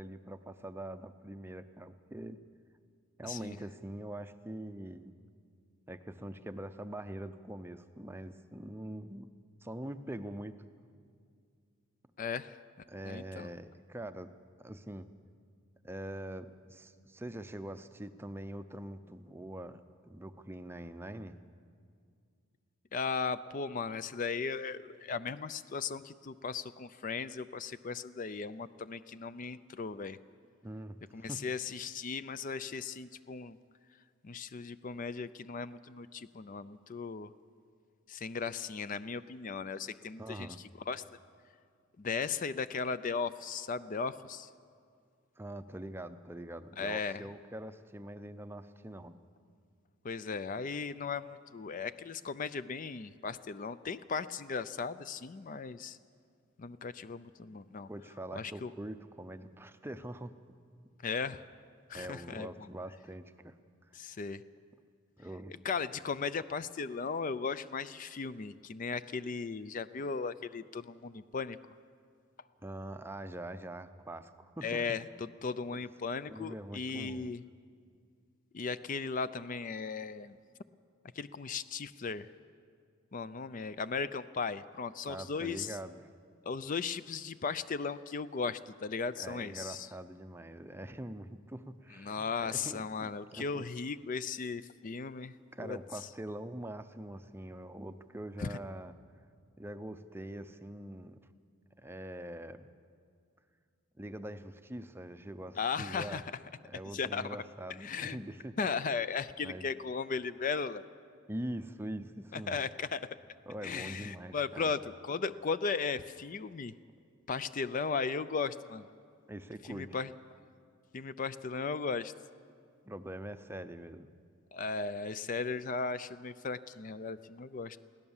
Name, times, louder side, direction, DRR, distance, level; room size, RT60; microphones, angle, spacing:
voice 1, 0.0-2.4 3.2-5.2 5.9-9.3 9.6-10.6 12.9-14.3 14.6-15.1 15.8-21.3 30.6-31.0 31.3-31.4 40.2-40.6 45.4-49.1 57.9-60.3 61.9-63.5 64.0-64.2 65.2-65.6 72.6-75.0 75.7-75.8 76.2-77.3 85.0-86.0 89.2-93.6 95.5-98.9 99.6-101.2 101.8-102.7 104.0-106.2 106.7-108.5 109.4-109.7 111.3-112.7 113.5-114.7 119.3-120.0 122.9-124.1, right 1 dB, 10° right, 10 dB, 0.6 m, -43 dB
voice 2, 3.2-3.6 12.2-12.6 13.0-13.5 22.9-30.2 31.1-33.6 34.2-37.3 38.1-41.0 42.0-44.5 46.8-47.2 50.0-56.0 56.6-57.9 58.3-58.7 61.0-61.4 61.9-62.5 63.9-64.4 65.6-71.6 74.6-77.4 78.5-80.3 81.2-82.3 83.1-85.8 86.4-89.9 92.0-95.8 98.4-98.6 105.6-106.2 106.9-107.4 107.8-108.2 108.6-110.8 112.3-113.1 113.6-116.7 117.3-118.9 119.6-120.1 120.9-122.1 124.5-127.8, left 5 dB, 40° left, 14 dB, 0.4 m, -37 dB
22.0 x 17.0 x 7.2 m, 2.3 s
head